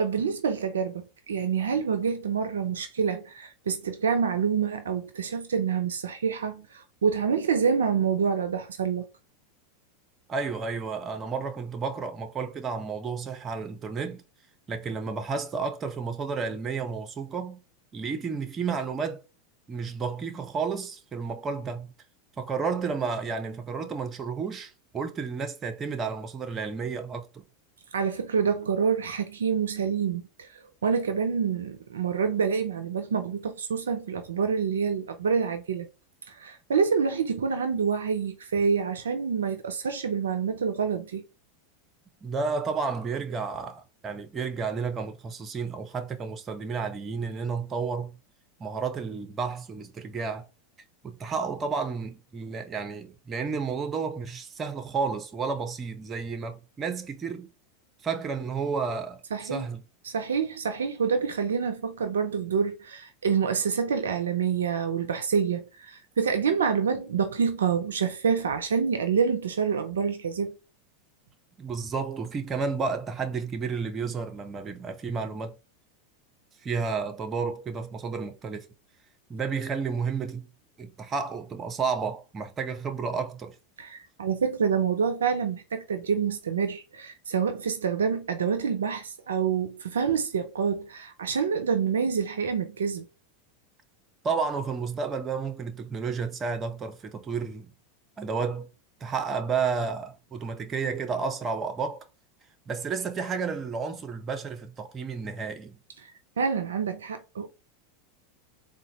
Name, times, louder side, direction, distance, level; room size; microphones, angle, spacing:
voice 1, 0.0-9.1 27.9-35.9 36.3-41.2 59.3-59.7 60.0-70.6 83.8-93.0 106.4-107.5, right 6 dB, 70° right, 0.4 m, -27 dB
voice 2, 10.3-14.2 14.7-17.6 17.9-19.2 19.7-21.9 22.4-27.4 42.2-48.2 48.6-50.5 51.0-57.5 58.0-59.2 59.5-59.8 71.6-75.6 76.6-78.7 79.3-80.5 80.8-83.6 94.2-97.7 98.2-98.7 99.0-102.0 102.7-105.8, right 5 dB, 25° right, 0.6 m, -31 dB
3.7 x 2.1 x 2.9 m
figure-of-eight pair, 85°, 0 cm